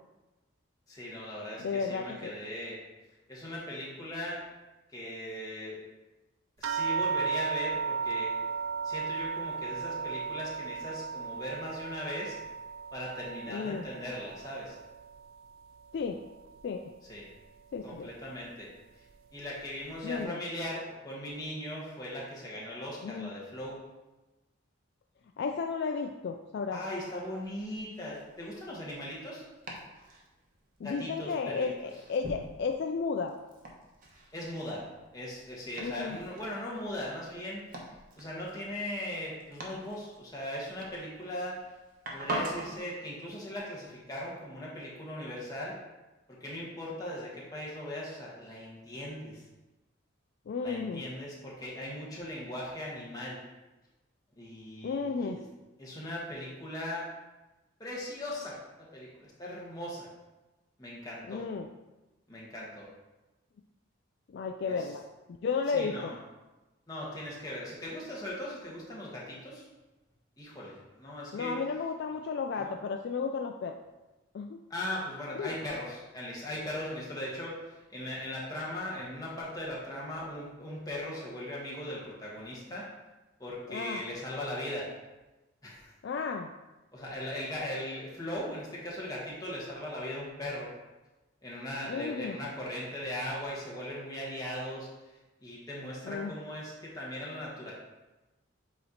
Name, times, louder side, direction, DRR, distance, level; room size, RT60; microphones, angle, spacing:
voice 1, 0.9-2.8 3.3-4.4 4.9-5.8 6.6-8.3 8.8-12.4 12.9-14.8 17.1-17.2 17.8-18.7 19.0-19.1 19.3-23.8 26.7-29.4 30.8-31.7 34.3-34.8 35.1-41.6 42.1-45.8 46.4-49.4 50.6-53.4 54.4-55.4 55.8-57.1 57.8-60.1 60.8-61.5 62.3-62.9 64.7-64.8 65.7-66.2 66.9-69.7 70.4-71.5 72.6-72.8 74.7-82.9 83.4-84.9 85.6-85.9 86.9-90.7 91.4-97.7, left 1 dB, 20° left, -5 dB, 1.4 m, -39 dB
voice 2, 1.6-2.3 13.5-13.8 15.9-16.2 16.6-16.9 17.7-18.1 20.0-20.4 23.0-23.3 25.4-26.8 30.8-33.4 35.8-36.2 50.5-51.0 54.8-55.4 61.3-61.7 64.3-65.0 65.4-66.1 71.3-73.8 74.3-74.6 75.4-75.5 83.7-84.0 86.0-86.5 91.9-92.4 96.0-96.3, left 5 dB, 55° left, 5 dB, 0.3 m, -33 dB
sound 1, 6.6-15.5 15.8-16.6 17.4-17.5 17.9-18.1, right 5 dB, 75° right, 0.4 m, -35 dB
Domestic sounds home sounds, 27.2-42.8, right 1 dB, 45° right, 1.0 m, -44 dB
8.1 x 3.0 x 4.0 m, 1.1 s
head